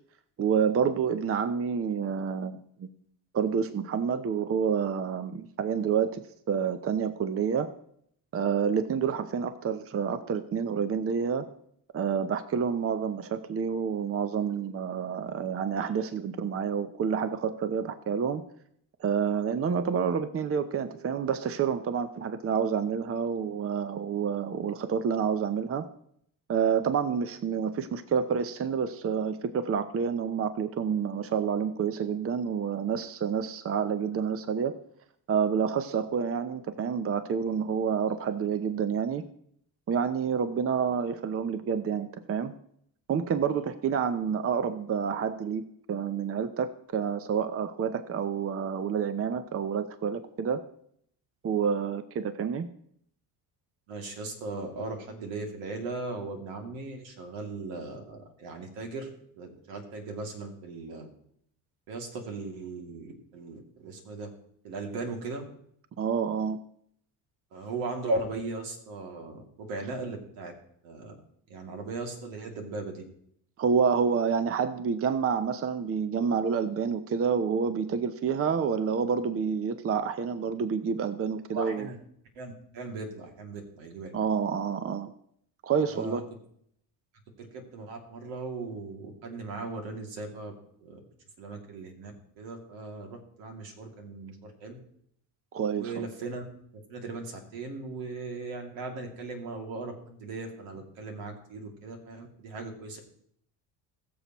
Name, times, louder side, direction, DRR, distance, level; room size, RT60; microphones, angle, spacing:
voice 1, 0.4-2.9 3.3-7.7 8.3-11.5 11.9-18.4 19.0-25.9 26.5-34.7 35.3-39.2 39.9-42.5 43.1-50.6 51.4-52.7 66.0-66.6 73.6-81.9 84.1-85.1 85.6-86.2 95.5-96.0, right 6 dB, 30° right, 11 dB, 0.7 m, -28 dB
voice 2, 53.9-61.1 61.9-64.3 64.6-65.5 67.5-70.5 70.8-71.2 71.5-73.0 81.5-82.0 82.3-84.1 85.9-86.2 87.4-90.5 90.8-91.0 91.4-94.8 95.8-96.4 96.7-103.0, right 3 dB, 80° right, 2 dB, 2.6 m, -38 dB
20.5 x 6.9 x 3.0 m, 0.68 s
cardioid pair, 105°, 44 cm